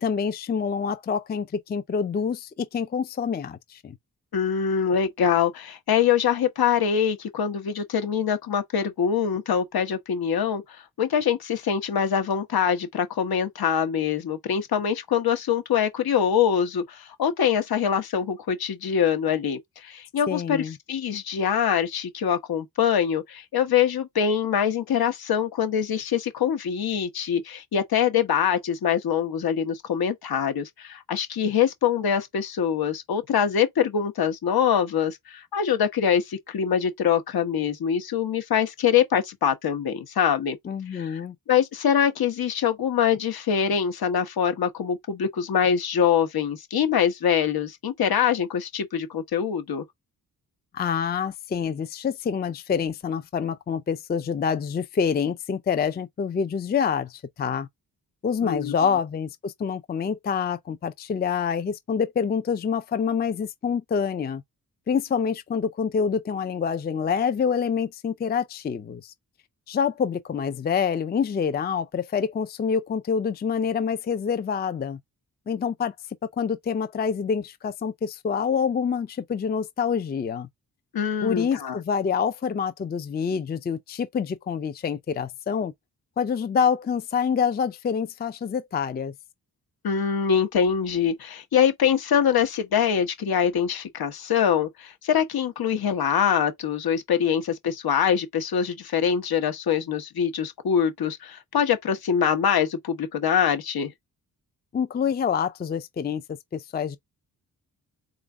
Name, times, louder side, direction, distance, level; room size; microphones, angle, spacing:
voice 1, 0.0-4.0 20.3-20.8 40.6-41.3 50.7-57.7 58.2-64.4 64.9-69.1 69.7-75.0 75.5-75.9 76.4-80.5 81.2-85.7 86.2-89.1 104.7-107.0, left 6 dB, 25° left, 0.4 m, -26 dB
voice 2, 4.3-40.6 40.9-41.2 41.5-49.8 58.4-58.7 80.9-81.8 89.8-103.9, left 8 dB, 75° left, 1.2 m, -24 dB
4.0 x 3.8 x 3.4 m
wide cardioid pair, 165°, 37 cm